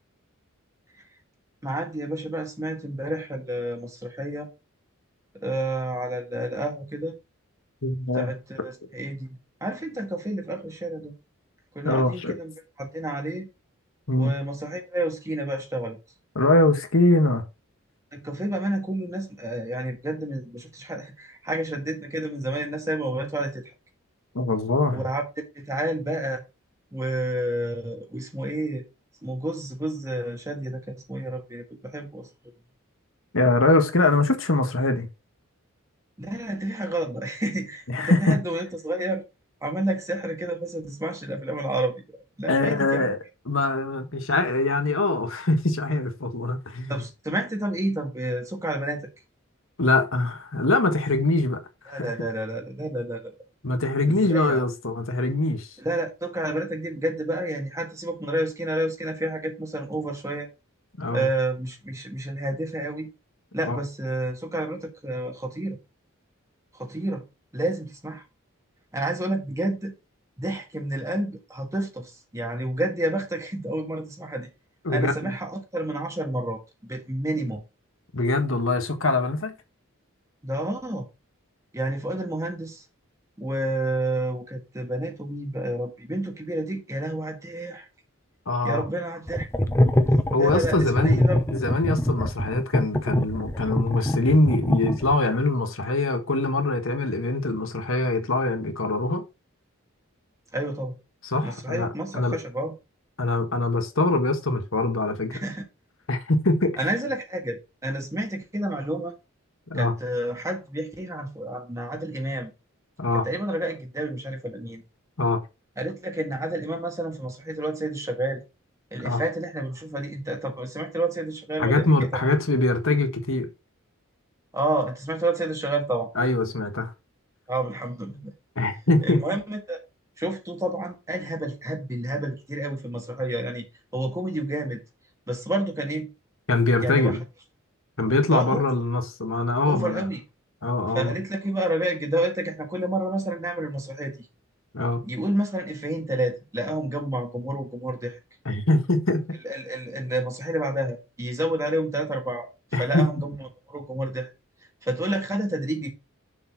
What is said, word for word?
معدي يا باشا بقى، سمعت امبارح المسرحية آه على ال- القهوة كده، اه. بتاعت اسمها ايه دي؟ عارف انت الكافيه اللي في آخر الشارع ده؟ كنا آه، قاعدين ش- كده امبارح عدينا عليه، مم. ومسرحية ريا وسكينة بقى اشتغلت. رايا وسكينة. الكافيه بأمانة كله الناس آه يعني بجد من- ما شفتش حاجة حاجة شدتنا كده من زمان، الناس سايبة موبايلات وقاعدة تضحك. والله. وعبد المتعال بقى و... واسمه ايه؟ اسمه جوز جوز شادية ده، كان اسمه ايه يا ربي؟ كنت بحبه اصلا. يا رايا وسكينة، أنا ما شفتش المسرحية دي. لا لا، انت في حاجه غلط بقى. انت في حد وانت صغير عمل لك سحر كده بس ما تسمعش الافلام العربي. لا فايتك يا ابني. آه ما مش عارف يعني اه مش عارف والله. طب سمعت؟ طب ايه؟ طب سك على بناتك. لا، لا ما تحرجنيش بقى. لا لا لا لا لا لا لا لا لا. ما تحرجنيش ازاي بقى يا يعني؟ اسطى، ما تحرجنيش. لا لا، سك على بناتك دي بجد بقى يعني. حتى سيبك من ريا وسكينه، ريا وسكينه فيها حاجات مثلا اوفر شويه، اه. آه مش مش مش الهادفه قوي. لا اه. بس آه سك على بناتك آه خطيره، خطيره، لازم تسمعها. انا عايز اقول لك بجد، ضحك من القلب هتفطس يعني. وبجد يا بختك انت اول مره تسمعها دي. انا بجد. سامعها اكتر من عشر مرات مينيموم. بجد والله، يسك على بناتك. ده اه يعني فؤاد المهندس و... وكانت بناته مين بقى يا ربي؟ بنته الكبيره دي، يا لهوي على الضحك، يا اه. ربنا على الضحك. هو لا يا لا اسطى لا، اسمها ايه زمان، يا ربي؟ زمان يا اسطى المسرحيات كان كان الم- كان الممثلين ي- يطلعوا يعملوا المسرحية، كل مرة يتعمل ايفنت المسرحية يطلعوا يعني يكرروها. ايوه طبعا. صح. مسرحيه انا مسرح انا خشب اه. انا انا بستغرب يا اسطى من الحوار ده على فكرة. انا عايز اقول لك حاجه، انا سمعت كده معلومه، كانت اه. آه، حد بيحكيها عن عن عادل امام. كان اه. تقريبا رجاء الجداوي، مش عارف ولا مين. اه. قالت لك ان عادل امام مثلا في مسرحيه الواد سيد الشغال، اه. الافيهات اللي احنا بنشوفها دي. انت طب سمعت الواد سيد الشغال ولا حاجات ايه مر... حكايتها؟ حاجات بيرتجل كتير. اه انت سمعت الواد سيد الشغال طبعا. ايوه سمعتها. اه الحمد لله. المهم انت شفته طبعا، قال هبل هبل هبل كتير قوي في المسرحيه يعني. هو كوميدي وجامد، بس برضه كان ايه كان يعني؟ ما بيرتجل. حدش. كان بيطلع اه بره اوفر، النص، ما انا اه ما اوفر انا قوي. اه. اه. فقالت لك ايه بقى رجاء الجداوي؟ قالت لك احنا كل مره مثلا نعمل المسرحيه دي، اه. يقول مثلا افيهين ثلاثه، لقاهم جابوا مع الجمهور والجمهور ضحك. ال- ال- ال- المسرحيه اللي بعدها يزود عليهم ثلاثة أربعة، فلاقاهم جم جمهور الجمهور ده. فتقول لك خدها تدريجي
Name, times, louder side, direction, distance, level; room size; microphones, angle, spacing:
voice 1, 1.6-4.5 5.3-7.1 8.2-11.1 11.8-13.5 14.2-16.0 18.1-23.6 24.9-26.4 26.9-28.8 29.2-32.3 36.2-39.2 39.6-43.1 46.9-49.1 51.9-53.3 54.1-54.6 55.8-60.5 61.1-63.1 63.5-65.8 66.7-67.3 67.5-68.2 68.9-69.9 70.4-74.5 74.9-77.6 80.4-81.1 81.7-82.8 83.4-87.9 88.6-89.5 90.4-91.4 100.5-100.9 101.4-102.7 105.3-105.7 106.8-109.1 109.7-112.5 113.2-114.8 115.8-118.4 118.9-122.3 124.5-126.1 127.5-128.3 129.0-129.8 130.2-133.7 133.9-134.8 135.3-136.1 136.8-137.2 138.3-138.6 139.7-140.2 140.9-144.2 145.0-148.2 149.4-152.5 152.8-154.3 154.8-155.9, right 1 dB, 15° right, 1.8 m, -29 dB
voice 2, 7.8-8.3 11.8-12.3 14.1-14.3 16.3-17.4 24.3-25.0 33.3-35.1 37.9-38.4 42.5-43.2 43.5-47.0 49.8-51.6 51.9-52.3 53.6-55.7 61.0-61.3 63.6-63.8 74.8-75.3 78.1-79.5 88.5-88.8 90.3-91.2 91.5-99.2 101.3-102.4 103.2-105.4 106.1-106.8 109.7-109.9 113.0-113.3 115.2-115.4 119.0-119.2 121.6-123.5 126.2-126.9 128.5-129.2 136.5-137.2 138.0-140.0 140.6-141.1 144.7-145.0 148.4-149.4 152.7-153.1, left 2 dB, 65° left, 1.6 m, -23 dB
sound 1, 89.3-95.4, left 1 dB, 10° left, 0.7 m, -23 dB
7.0 x 4.2 x 5.6 m
head